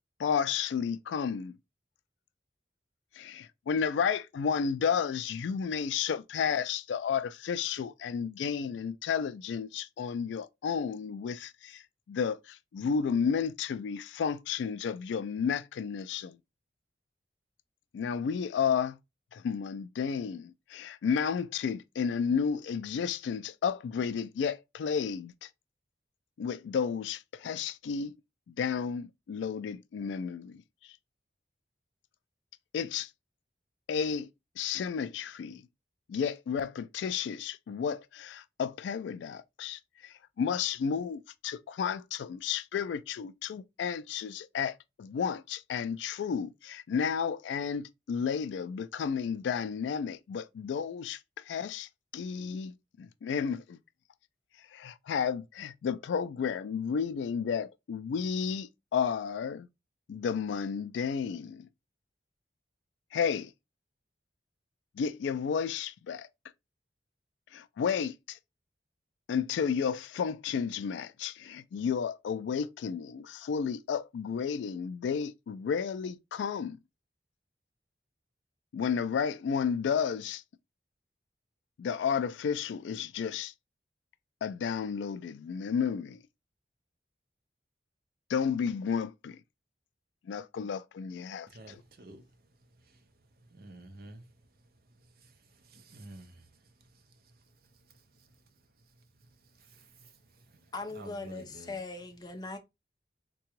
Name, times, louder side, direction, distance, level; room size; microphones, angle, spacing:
voice 1, 0.2-1.6 3.1-16.4 17.9-19.0 19.3-25.5 26.4-28.2 28.5-30.9 32.7-33.1 33.9-34.3 34.6-35.6 36.1-53.8 54.7-59.7 60.1-61.7 63.1-63.5 65.0-66.3 67.5-68.4 69.3-76.8 78.7-80.4 81.8-83.5 84.4-86.2 88.3-89.4 90.3-91.5, left 6 dB, 85° left, 0.3 m, -32 dB
voice 2, 91.5-92.2 93.5-94.2 95.7-96.5 101.0-101.8, right 1 dB, 55° right, 0.6 m, -49 dB
voice 3, 100.7-102.6, left 3 dB, 20° left, 0.5 m, -40 dB
3.6 x 2.2 x 2.9 m
head